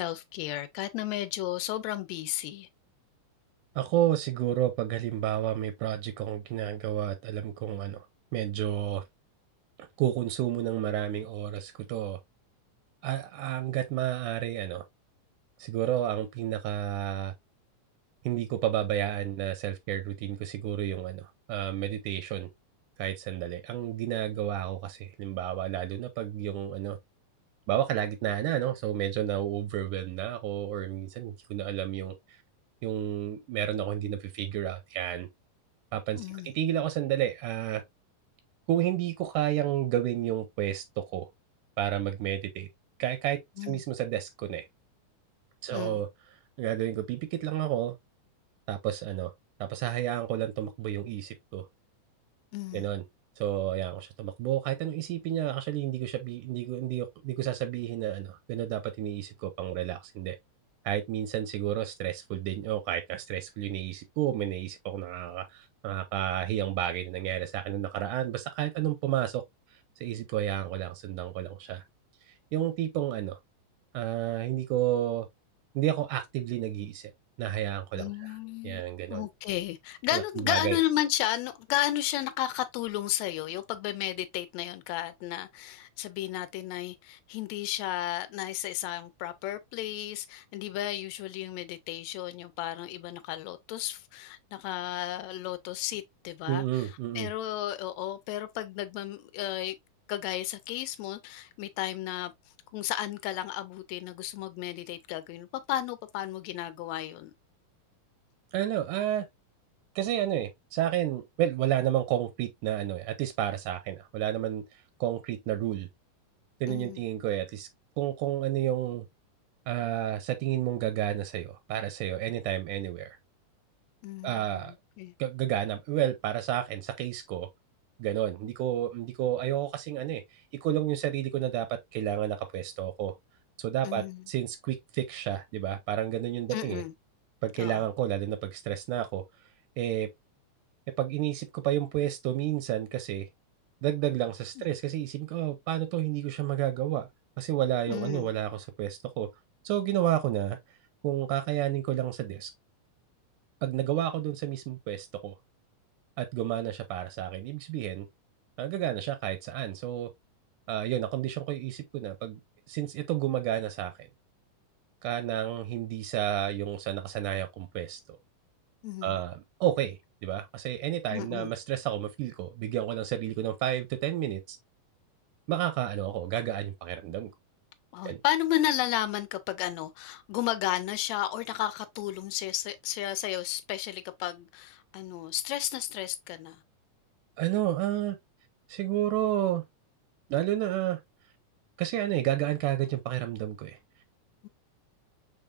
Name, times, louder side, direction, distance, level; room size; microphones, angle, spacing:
voice 1, 0.0-2.7 36.1-36.5 43.6-43.8 45.7-46.0 52.5-52.9 78.0-78.8 79.1-96.9 97.1-99.8 100.1-102.3 102.7-107.3 116.7-117.0 124.0-125.1 133.8-134.3 136.5-136.9 137.6-137.8 144.6-144.7 147.9-148.3 168.8-169.2 171.1-171.5 177.9-186.6 194.4-194.5, left 14 dB, 75° left, 1.7 m, -33 dB
voice 2, 3.8-8.0 8.3-9.0 10.0-12.2 13.0-14.8 15.6-17.3 18.3-22.5 23.0-27.0 27.7-32.1 32.8-35.3 35.9-37.8 38.7-41.3 41.8-42.7 43.0-44.6 45.6-46.1 46.6-48.0 48.7-49.3 49.6-51.6 52.7-53.0 53.4-60.4 60.9-69.4 70.0-71.8 72.5-73.4 73.9-75.3 75.8-77.1 77.4-78.3 78.6-79.3 80.1-80.8 96.5-97.3 108.5-109.3 110.0-114.6 115.0-115.9 116.6-117.7 118.0-119.0 119.7-123.1 124.2-124.7 125.2-127.5 128.0-130.2 130.6-133.1 133.6-136.8 137.4-139.2 139.8-140.1 141.0-143.3 143.8-147.1 147.4-149.3 149.7-150.6 151.0-152.5 153.6-155.3 156.2-158.1 158.6-160.1 160.7-162.4 162.7-164.1 165.0-168.0 169.0-174.6 175.5-177.3 178.1-178.2 187.4-188.2 188.7-189.6 190.3-191.0 191.8-193.8, right 12 dB, 85° right, 2.1 m, -31 dB
5.5 x 3.6 x 2.5 m
omnidirectional pair, 3.6 m